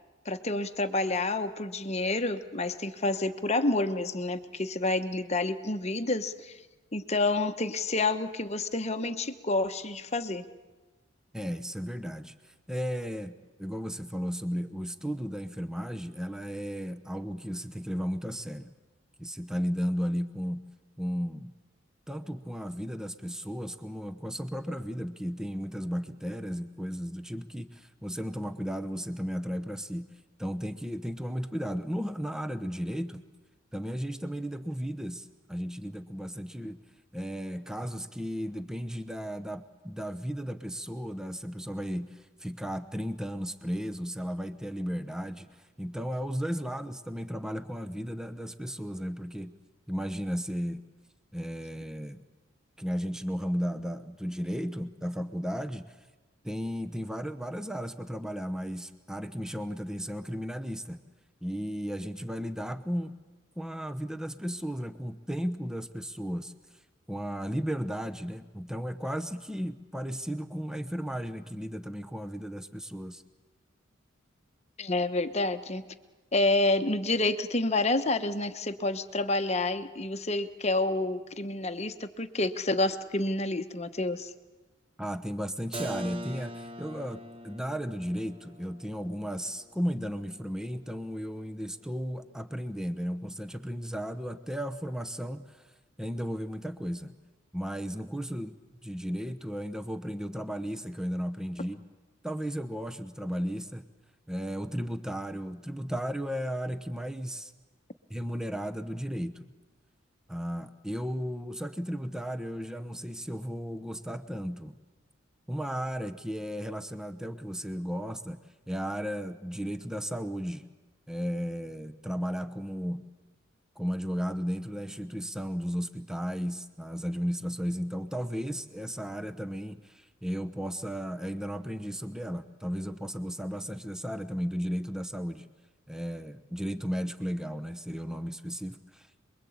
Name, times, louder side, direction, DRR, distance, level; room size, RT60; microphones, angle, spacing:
voice 1, 0.2-6.6 6.9-10.4 74.8-75.8 76.3-84.3, left 2 dB, 30° left, 9 dB, 1.1 m, -29 dB
voice 2, 11.3-18.7 19.2-20.6 21.0-21.5 22.1-30.1 30.4-33.2 33.7-36.8 37.1-49.5 49.9-50.8 51.3-52.2 52.8-56.0 56.4-61.0 61.4-63.2 63.6-66.5 67.1-73.2 85.0-95.7 96.0-97.1 97.5-98.6 98.8-101.8 102.2-103.9 104.3-107.5 108.1-109.5 110.3-114.8 115.5-120.6 121.1-123.0 123.8-135.5 135.9-139.2, equal, 5° right, 8 dB, 0.9 m, -34 dB
Keyboard (musical), 85.7-91.3, right 1 dB, 25° right, 1.3 m, -43 dB
27.5 x 22.0 x 8.6 m, 1.2 s
head